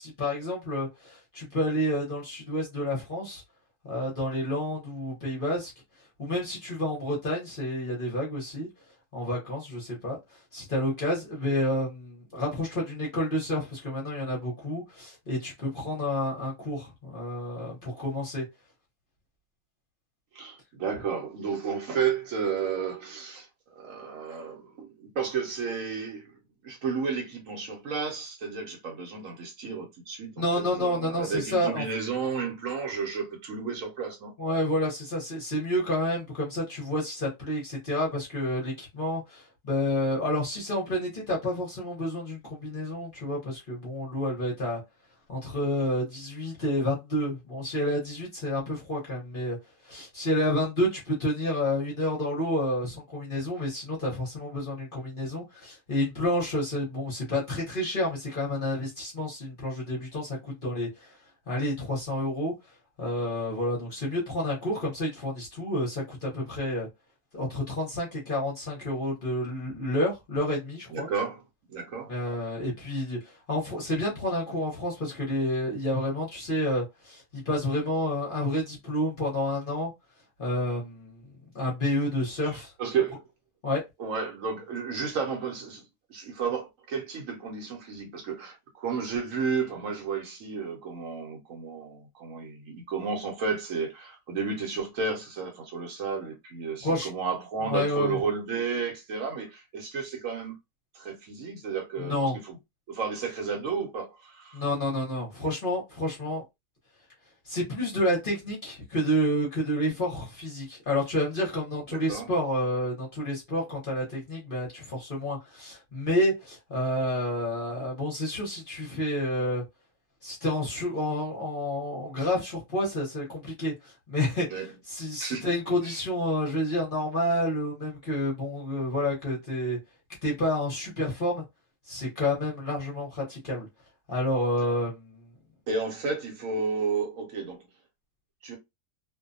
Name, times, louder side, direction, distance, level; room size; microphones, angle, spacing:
voice 1, 0.0-3.4 3.9-5.7 6.2-8.7 9.1-18.4 30.4-31.8 34.4-44.8 45.3-49.6 49.8-61.2 61.5-62.5 63.0-66.9 67.3-71.1 72.1-79.9 80.4-81.2 81.5-82.7 83.6-83.8 96.8-97.1 97.6-98.2 102.0-102.4 104.5-106.4 107.4-119.6 120.2-129.8 130.2-131.4 131.9-133.7 134.1-135.3, left 1 dB, 45° left, 0.8 m, -29 dB
voice 2, 20.3-23.5 23.8-26.3 26.6-34.3 70.9-71.4 71.7-72.1 82.4-83.2 84.0-85.8 86.1-100.6 100.9-102.6 102.9-104.6 111.9-112.3 124.5-124.7 125.2-125.5 125.9-126.0 135.7-137.6 138.4-138.6, right 5 dB, 65° right, 1.0 m, -32 dB
2.6 x 2.1 x 2.5 m
omnidirectional pair, 1.7 m